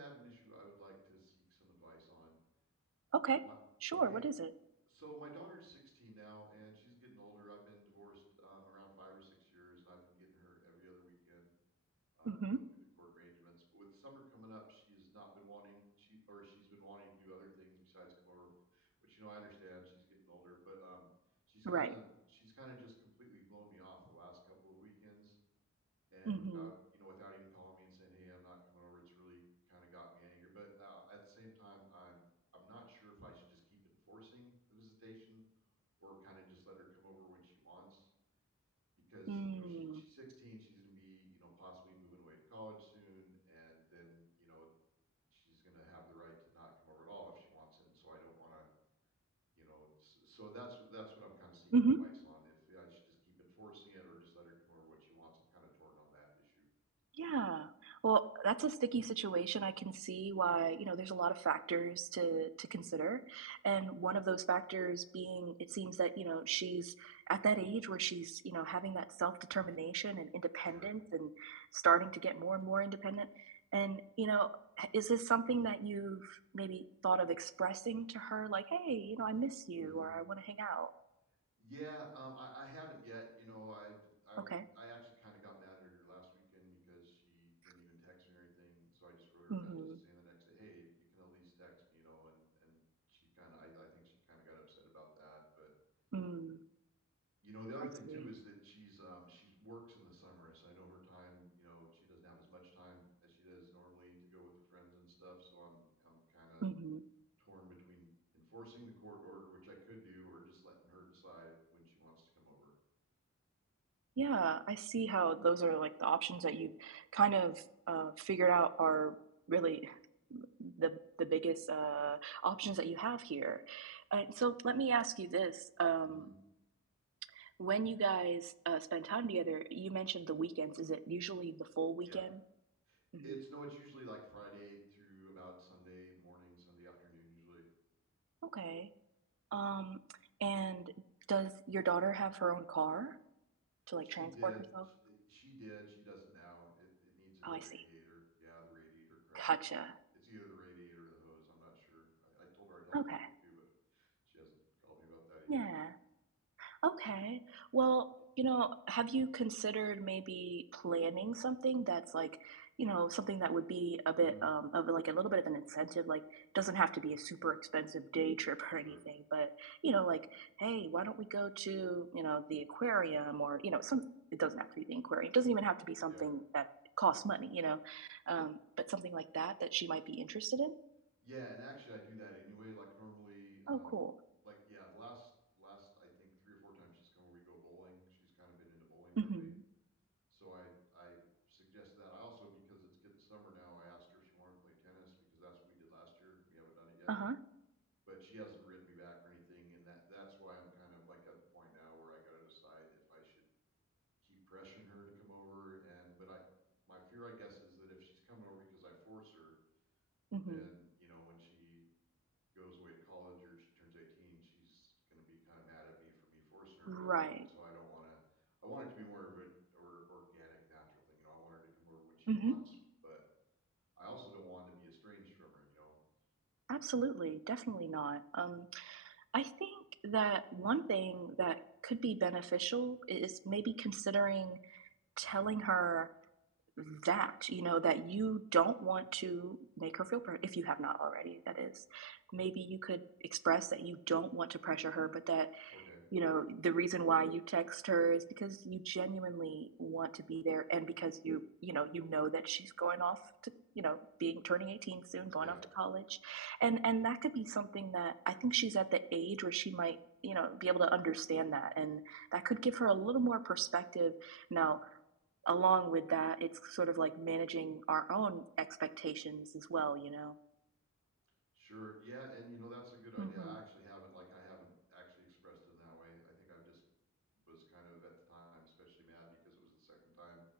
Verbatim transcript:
have an issue I would like to seek some advice on. Okay, My sure. What my is it? so my daughter's sixteen now, and she's getting older. I've been divorced um, around five or six years, and I've been getting her every other weekend um, until we hmm get court arrangements. But with summer coming up, she's not been wanting she or she's been wanting to do other things besides come over. Which you know I understand. She's getting older, but um, she's kind Right. of she's kind of just completely blown me off the last couple of weekends. And without, hmm you know, without even calling me and saying, "Hey, I'm not coming over," it's really kind of got me angry. But now, at the same time, I'm I'm not sure if I should just keep enforcing the visitation or kind of just let her come over when she wants. Because you know she Mm, she's sixteen, she's going to be you know possibly moving away to college soon, and then you know she's going to have the right to not come over at all if she wants. And so I don't want to you know. s- So that's that's what I'm kind of seeking hmm advice on. If I should just keep enforcing it or just let her come over when she wants. I'm kind of torn on that issue. Yeah. Well, that's a sticky situation. I can see why, you know, there's a lot of factors to to consider. And one of those factors being it seems that, you know, she's at that age where she's, you know, having that self-determination and Sure. independence and starting to get more and more independent. And, you know, is this something that you've maybe thought of expressing to her like, "Hey, you know, I miss you," or "I want to hang out." Yeah, um, I, I haven't yet. You know, I I w- Okay. I actually kind of got mad at her last weekend because she didn't even text me or anything. So I just wrote her a message Mhm. saying the next day, "Hey, you can at least text me," you know. And and she kind of I, I think she kind of got upset about that. But Mm, you know, the other I thing too see. is that she's um she works in the summer, so I know her time. You know, she doesn't have as much time as she does normally to go with her friends and stuff. So I'm I'm kind of Mhm. torn between enforcing the court order, which I could do, or just letting her decide when she wants to come over. Yeah, I see how those are like the options that you kind of uh, figured out are really the the biggest uh, options that you have here. Uh, so let me ask you this: um, Mhm. when you guys uh, spend time together, you mentioned the weekends. Is it usually the full Yeah. weekend? Hmm It's no, it's usually like Friday through about Sunday morning, Sunday afternoon usually. Okay. Um, and does your daughter have her own car to like She transport did. herself? Sh eh, she did, she doesn't now. It it needs a Oh, I new see. radiator. Yeah, the radiator cracked, so Gotcha. it's either the radiator or the hose, I'm not sure. I I told her I'd have to Okay. look into, but she hasn't called me about that yet. Yeah. Okay. Well, you know, have you considered maybe planning something that's like, you know, something that would be a bit Mhm. um, of like a little bit of an incentive? Like, doesn't have to be a super expensive day trip or Sure. anything, but you know, like, hey, why don't we go to, you know, the aquarium or, you know, some, it doesn't have to be the aquarium. It doesn't even have to be Yeah. something that costs money, you know, um, but something like that that she might be interested in. Yeah, and actually I do that anyway, like, normally, Oh, um cool. like, yeah, the last last, I think three or four times she's come over, we go bowling. She's kinda been into bowling lately. hmm So I I suggested that. I also, because it's getting summer now, I asked her if she wanted to play tennis because that's what we did last year. We haven't done it yet, Uh-huh. but she hasn't written me back or anything, and that that's why I'm kind of like at the point now where I got to decide if I should keep pressuring her to come over. And but I my fear, I guess, is that if she's coming over because I force her, hmm then you know when she goes away to college or she turns eighteen, she's going to be kind of mad at me for me forcing her to go. And Right. so I don't want to, I want it to be more of an or organic, natural thing. You know, I want her to come over when she hmm wants, but I also don't want to be estranged from her, you know? Absolutely, definitely not. Um, I think that one thing that could be beneficial is maybe considering telling her that, you know, that you don't want to make her feel pre if you have not already, that is. Maybe you could express that you don't want to pressure her, but that, Okay. you know, the reason why you text her is because you genuinely want to be there and because you, you know, you know that she's going off to, you know, being turning eighteen soon, going off Yeah. to college. And and that could be something that I think she's at the age where she might, you know, be able to understand that. And that could give her a little more perspective. Now, along with that, it's sort of like managing our own expectations as well, you know? Sure. Yeah. And, you know, that's a good idea. I Mhm. actually haven't, like, I haven't actually expressed it in that way. I think I've just was kind of at the time, especially mad because it was the second time.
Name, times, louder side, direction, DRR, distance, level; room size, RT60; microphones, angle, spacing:
voice 1, 0.0-2.4 3.4-3.6 3.9-4.2 4.9-11.5 12.1-12.6 13.0-21.1 21.5-25.4 26.1-29.4 29.7-32.2 32.5-35.4 36.0-38.1 39.1-44.7 45.3-48.7 49.6-56.7 70.6-70.9 79.8-80.1 81.6-92.8 93.1-95.7 97.4-106.7 107.4-108.1 108.3-112.7 126.0-126.3 132.1-132.2 132.9-137.6 144.0-144.6 145.0-149.5 149.8-149.9 150.2-153.0 153.4-153.6 153.9-155.7 164.1-164.4 168.8-169.0 176.1-176.3 181.2-184.1 184.4-189.5 190.3-197.2 198.1-203.4 204.2-206.4 206.9-209.5 210.4-211.8 212.5-218.2 218.6-222.8 223.0-223.2 224.0-226.0 235.2-235.5 245.7-246.0 255.3-255.6 271.5-276.8 277.3-280.4, right 2 dB, 85° right, -1 dB, 3.7 m, -56 dB
voice 2, 3.8-4.5 12.2-12.6 21.6-21.9 26.3-26.7 39.3-40.0 51.7-52.0 57.2-74.5 74.8-80.9 84.5-84.6 89.5-90.0 96.1-96.6 106.6-107.0 114.2-119.1 119.5-120.0 120.3-126.3 127.4-132.4 133.1-133.2 138.4-138.9 139.5-140.0 140.4-140.9 141.3-143.2 143.9-144.8 147.4-147.8 149.3-149.9 152.9-153.3 155.5-156.0 156.6-158.1 158.4-174.0 174.4-176.6 177.0-178.6 178.9-180.7 183.7-184.1 189.2-189.6 197.1-197.4 210.3-210.7 216.9-217.5 222.3-222.6 226.7-234.9 235.2-236.1 236.8-243.0 243.3-245.7 246.1-260.0 260.2-264.9 265.4-270.3 273.2-273.6, right 6 dB, 65° right, 17 dB, 0.5 m, -36 dB
14.0 x 5.6 x 6.2 m, 0.84 s
head